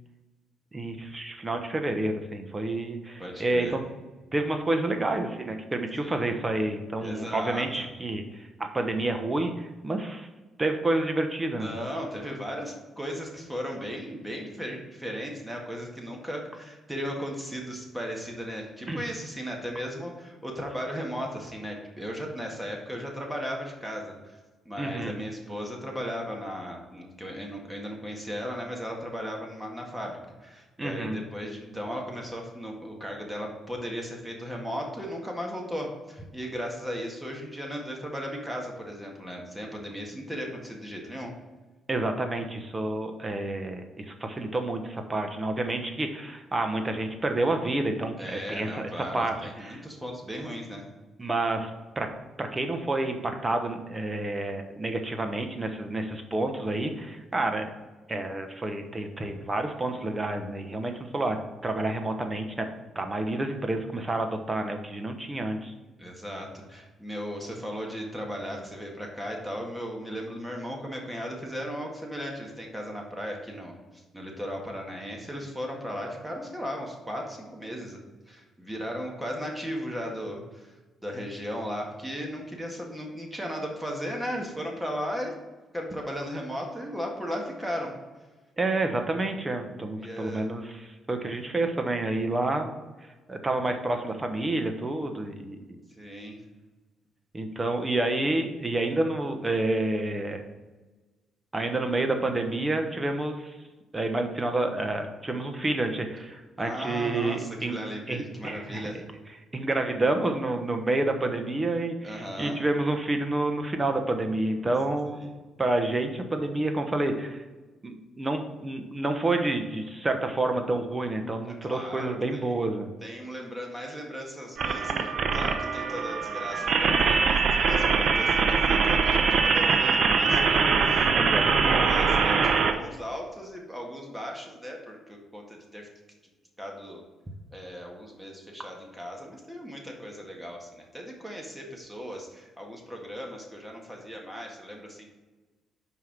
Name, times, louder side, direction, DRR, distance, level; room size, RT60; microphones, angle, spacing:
voice 1, 0.7-3.8 4.3-10.3 10.6-11.7 18.9-19.0 24.8-25.1 30.8-31.2 41.9-49.8 51.2-51.7 52.0-52.1 52.4-57.7 58.1-61.4 61.6-62.7 62.9-65.7 88.6-92.7 93.3-95.8 97.3-100.4 101.5-103.6 103.9-107.8 108.1-108.9 109.5-115.2 115.6-117.4 117.8-122.9 131.1-132.0, right 2 dB, 20° right, 5 dB, 1.0 m, -29 dB
voice 2, 3.2-3.8 6.0-6.2 7.0-7.9 11.5-24.4 24.7-41.3 48.2-50.8 66.0-73.8 74.1-78.0 78.3-80.7 81.0-85.3 85.7-88.0 90.0-90.5 96.0-96.4 106.6-109.1 112.0-112.6 115.1-115.3 121.4-122.6 123.0-130.6 130.9-135.9 136.6-137.0 137.5-145.1, equal, 5° right, 0 dB, 1.8 m, -36 dB
sound 1, 124.6-132.7, right 5 dB, 60° right, 0.7 m, -23 dB
5.6 x 4.8 x 5.9 m, 1.2 s
cardioid pair, 90°, 0 cm